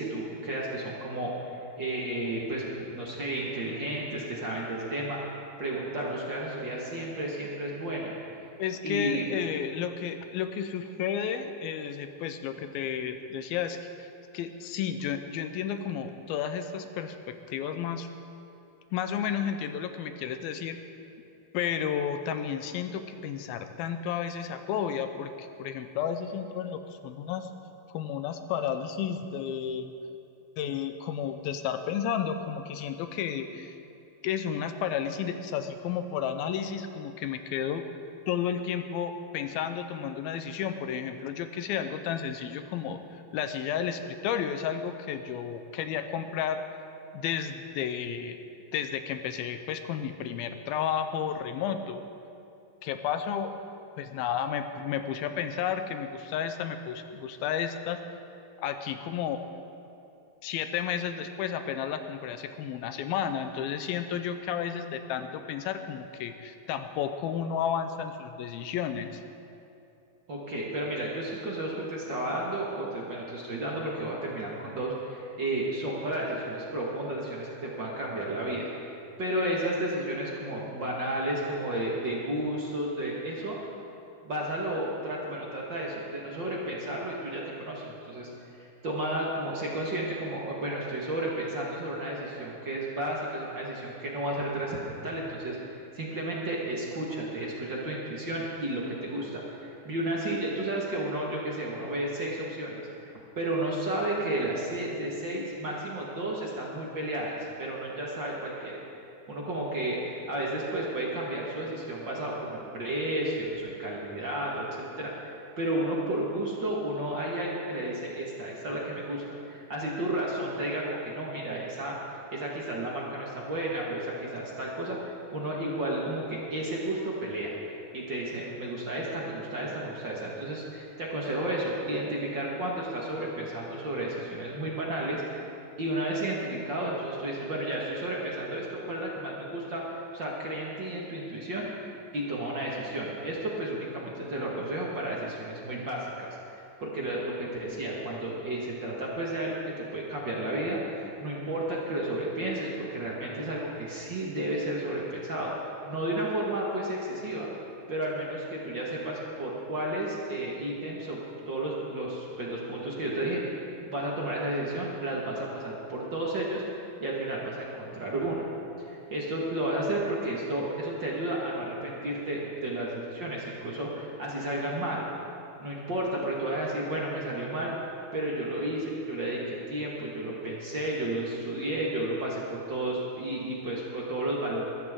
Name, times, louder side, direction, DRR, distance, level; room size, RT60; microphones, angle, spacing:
voice 1, 0.0-5.2 5.6-8.1 8.8-9.3 70.3-83.6 84.2-108.8 109.3-121.9 122.3-127.5 127.9-135.2 135.8-155.5 155.8-157.5 157.9-161.2 161.5-166.6 167.0-168.5 168.8-175.0 175.6-177.7 178.1-184.6, right 1 dB, 45° right, -4 dB, 1.5 m, -32 dB
voice 2, 8.6-18.1 18.9-20.8 21.5-27.5 27.9-29.9 30.6-33.8 34.2-37.8 38.3-46.6 47.1-48.4 48.7-52.0 52.8-53.5 54.0-58.0 58.6-59.4 60.4-69.2, left 8 dB, 85° left, 8 dB, 2.6 m, -32 dB
22.0 x 13.5 x 3.7 m, 2.7 s
omnidirectional pair, 4.3 m